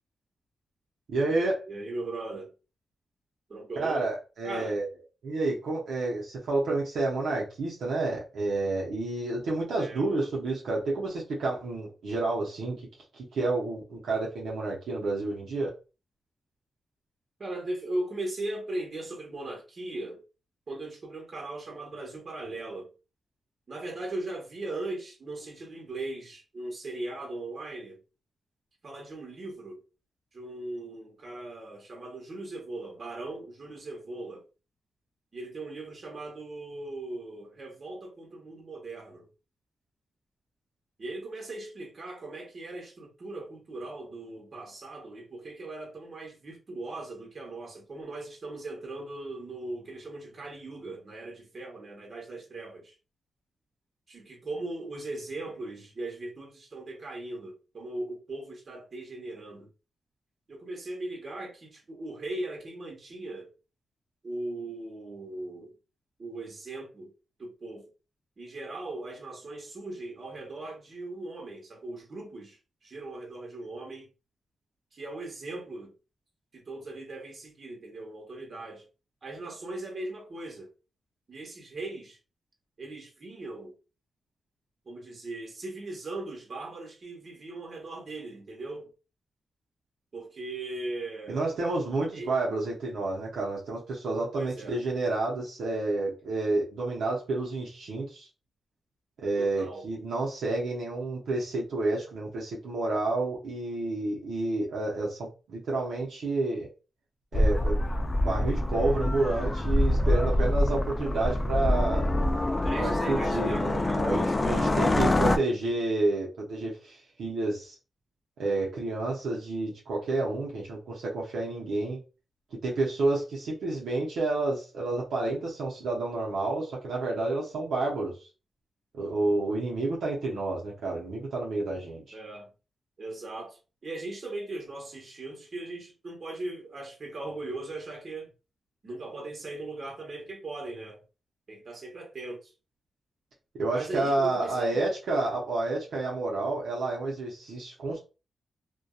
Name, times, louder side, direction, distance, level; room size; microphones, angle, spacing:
voice 1, 1.1-1.6 3.8-4.9 5.2-12.8 13.1-15.7 91.3-98.3 99.2-106.7 107.3-107.8 108.2-112.0 112.8-117.8 118.4-122.0 122.5-128.3 128.9-132.2 143.6-148.0, right 2 dB, 85° right, 0.7 m, -30 dB
voice 2, 1.7-2.5 3.5-4.1 4.4-4.8 9.8-10.3 17.4-20.2 20.7-22.9 23.7-28.0 28.8-29.8 30.3-34.4 35.3-39.3 41.0-52.9 54.1-59.7 60.5-63.5 64.2-65.7 66.2-67.1 67.4-67.9 68.4-74.1 74.9-75.9 76.5-78.8 79.2-80.7 81.3-82.2 82.8-83.7 84.8-88.9 90.1-91.5 92.1-92.3 94.3-94.8 99.3-99.8 112.6-115.1 132.1-132.5 133.0-138.3 138.8-141.0 141.5-142.5 143.7-144.8, right 2 dB, 55° right, 1.1 m, -39 dB
sound 1, 107.3-115.4, left 1 dB, 30° left, 0.3 m, -25 dB
2.6 x 2.2 x 2.3 m
cardioid pair, 65°, 0 cm